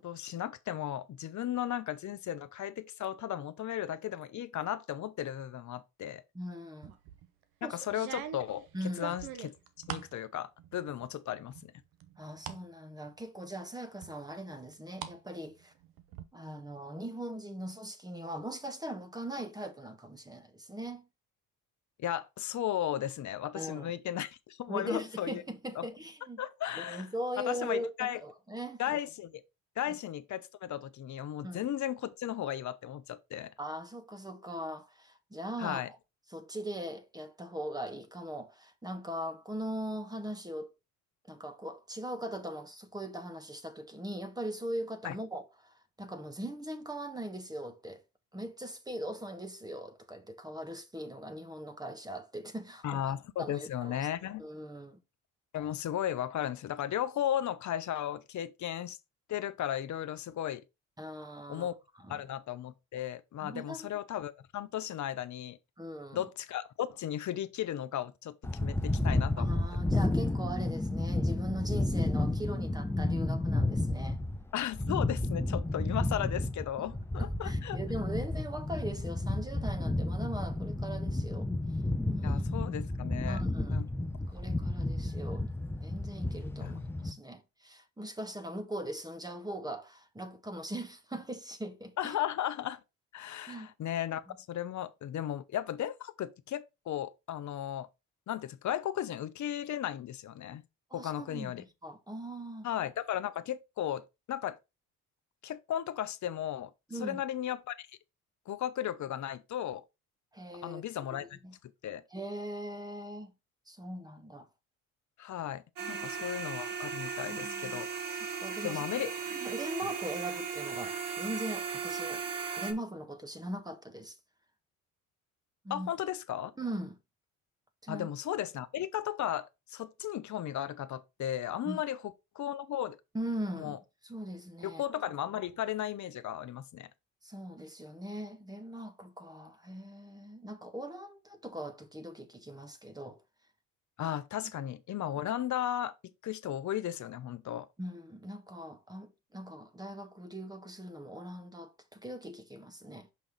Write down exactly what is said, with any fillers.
としなくても、自分のなんか人生の快適さをただ求めるだけでもいいかなって思ってる部分もあって、うん、なんかそれをちょっと決断し、うん、決しに行くというか部分もちょっとありますね。ああ、そうなんだ。結構じゃあさやかさんはあれなんですね。やっぱりあの日本人の組織にはもしかしたら向かないタイプなのかもしれないですね。いや、そうですね。私向いてないと思います。そういうそういう私も一回ね、外資に外資に一回勤めた時にもう全然こっちの方がいいわって思っちゃって。ああ、そっかそっか。じゃあ、はい、そっちでやった方がいいかも。なんかこの話をなんかこう違う方ともこういった話した時にやっぱりそういう方も、はい、なんかもう全然変わんないんですよって。めっちゃスピード遅いんですよとか言って変わるスピードが日本の会社って言ってああ、そうですよね。うん、でもすごいわかるんですよ。だから両方の会社を経験してるからいろいろすごい思うあるなと思って、まあでもそれを多分半年の間にどっちか、どっちに振り切るのかをちょっと決めていきたいなと思って。あ、じゃあ結構あれですね、自分の人生の岐路に立った留学なんですね。あ、そうですね。ちょっと今更ですけど。いやでも全然若いですよ。さんじゅう代なんてまだまだこれからですよ。いや、そうですかね。うんうん、これからですよ。全然いけると思いますね。もしかしたら向こうで住んじゃう方が楽かもしれないし。ねえ、なんかそれも、でもやっぱデンマークって結構、あの、なんていうんですか、外国人受け入れないんですよね。他の国より。はい。だからなんか結構、なんか結婚とかしても、それなりにやっぱり語学力がないと、あのビザもらえないらしくって。へえ、そうなんだ。はい。なんかそういうのはあるみたいですけど。でもアメリカ、デンマークを選ぶっていうのが、全然私、デンマークのこと知らなかったです。あ、本当ですか？うん。あ、でもそうですね。アメリカとか、そっちに興味がある方って、あんまり北欧の方でも、そうですね。旅行とかでもあんまり行かれないイメージがありますね。そうですよね。デンマークか。へえ。なんかオランダとかは時々聞きますけど、ああ、確かに。今、オランダ行く人多いですよね、本当。うん、なんか、あ、なんか大学留学するのもオランダって時々聞きますね。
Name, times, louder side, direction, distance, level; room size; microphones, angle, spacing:
voice 1, 0.0-6.2 7.6-8.7 9.0-9.5 9.9-11.7 22.0-25.4 25.8-25.9 26.4-27.1 27.4-28.2 28.8-29.4 29.8-33.5 35.6-35.9 45.0-45.1 52.8-54.4 55.5-59.0 59.3-60.6 61.5-61.7 62.1-65.6 66.1-68.3 68.6-69.9 74.5-77.8 82.2-83.4 83.7-83.9 86.6-87.2 92.0-92.8 93.1-94.2 94.5-97.9 98.3-100.6 100.9-101.6 102.6-104.6 105.4-106.7 107.0-107.9 108.5-109.8 110.6-111.4 111.8-112.0 115.2-115.6 115.9-117.9 118.6-119.1 125.7-126.5 127.9-133.0 133.6-133.8 134.6-136.9 144.0-145.9 146.2-147.7, left 11 dB, 55° left, 0.8 m, -35 dB
voice 2, 6.3-6.9 7.6-7.8 8.7-9.2 12.2-15.7 16.3-21.1 23.5-23.9 24.7-26.4 26.8-29.0 29.9-30.0 31.4-31.7 33.6-36.0 36.3-40.7 41.3-48.0 48.3-53.0 53.4-54.0 54.4-55.0 61.0-61.7 62.0-62.2 63.4-63.9 65.8-66.2 69.4-74.2 76.8-76.9 77.2-81.5 82.1-82.5 83.3-83.8 84.3-85.5 85.8-92.2 93.5-93.7 94.3-94.4 100.9-102.7 106.9-107.2 110.3-111.5 112.1-113.3 113.7-114.5 115.8-116.2 117.3-117.8 118.1-118.8 119.3-122.2 122.6-124.2 125.6-125.9 126.6-127.0 127.8-128.1 131.6-131.8 133.1-133.8 134.0-134.8 137.2-143.2 144.4-144.5 147.8-153.1, equal, 10° right, 1.1 m, -40 dB
sound 1, 6.8-7.3 7.9-10.2 10.6-11.2 11.5-12.6 13.1-13.2 14.0-15.2 15.5-16.2, right 10 dB, 80° right, 0.9 m, -43 dB
sound 2, 68.4-87.1, left 2 dB, 5° left, 0.6 m, -32 dB
sound 3, 115.8-122.7, right 6 dB, 65° right, 1.6 m, -37 dB
5.7 x 5.2 x 4.0 m
supercardioid pair, 70°, 36 cm